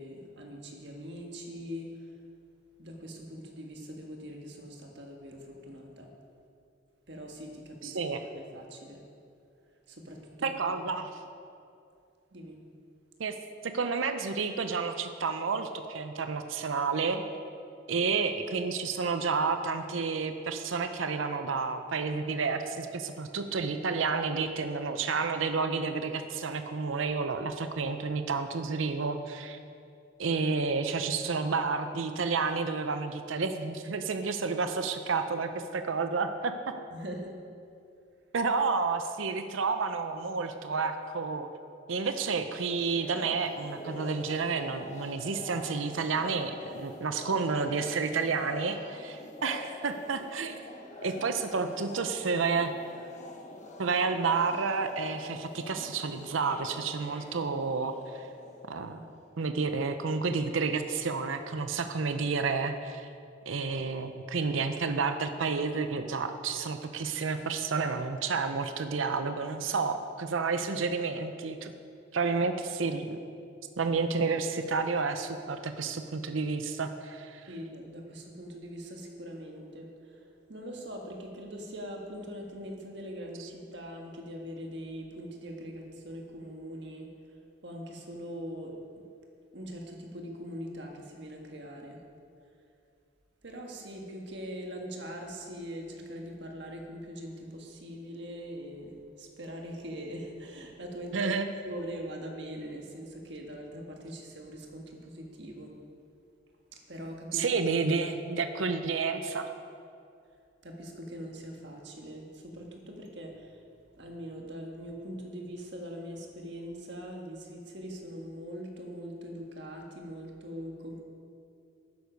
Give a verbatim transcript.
amici di amici. Da questo punto di vista devo dire che sono stata davvero fortunata. Però sì, ti capisco che non Sì. è facile, soprattutto Sai cosa? dimmi. Che secondo me Zurigo è già una città molto più internazionale e quindi ci sono già tante persone che arrivano da paesi diversi, spe- soprattutto gli italiani lì tendono, cioè hanno dei luoghi di aggregazione comune, io la, la frequento ogni tanto Zurigo e cioè ci sono bar di italiani dove vanno gli italiani, per esempio io sono rimasta scioccata da questa cosa. Però si ritrovano molto, ecco. E invece qui da me una cosa del genere non, non esiste, anzi gli italiani nascondono di essere italiani. E poi soprattutto se vai, a- se vai al bar eh, fai fatica a socializzare, cioè c'è molto, eh, come dire, comunque disgregazione, ecco, non so come dire. E quindi anche al bar del paese che già ci sono pochissime persone, ma non c'è molto dialogo. Non so, cosa hai suggerimenti? Tu- probabilmente sì, l'ambiente universitario è super da questo punto di vista. Sì, da da questo punto di vista sicuramente. Non lo so perché credo sia appunto una tendenza delle grandi città anche di avere dei punti di aggregazione comuni o anche solo un certo tipo di comunità che si viene a creare. Però sì, più che lanciarsi e cercare di parlare con più gente possibile e sperare che la tua interazione vada bene, nel senso che dall'altra parte ci sia un riscontro positivo. Però capisco Sì, di, di- di accoglienza. Capisco che non sia facile, soprattutto perché, almeno dal mio punto di vista, dalla mia esperienza, gli svizzeri sono molto molto educati, molto com-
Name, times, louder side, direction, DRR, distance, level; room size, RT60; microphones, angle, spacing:
voice 1, 0.0-1.9 2.8-6.1 7.1-8.0 8.3-9.0 10.0-10.5 12.3-12.6 36.9-37.3 51.6-51.7 77.5-79.9 80.5-87.1 87.6-88.7 89.5-92.0 93.4-101.3 101.6-105.7 106.9-107.5 110.6-113.3 114.0-121.0, equal, 60° right, 1 dB, 1.6 m, -42 dB
voice 2, 7.8-8.2 10.4-11.2 13.2-13.4 13.6-17.2 17.9-29.6 30.2-36.5 38.3-41.5 41.9-50.6 51.0-52.7 53.8-58.3 58.7-59.1 59.4-63.1 63.5-71.7 72.1-73.2 73.8-77.5 83.4-83.5 101.1-101.5 107.3-109.5, right 4 dB, 80° right, 8 dB, 0.6 m, -30 dB
sound 1, 43.0-59.2, left 2 dB, 35° left, 1.2 m, -45 dB
12.0 x 9.5 x 5.2 m, 2.5 s
head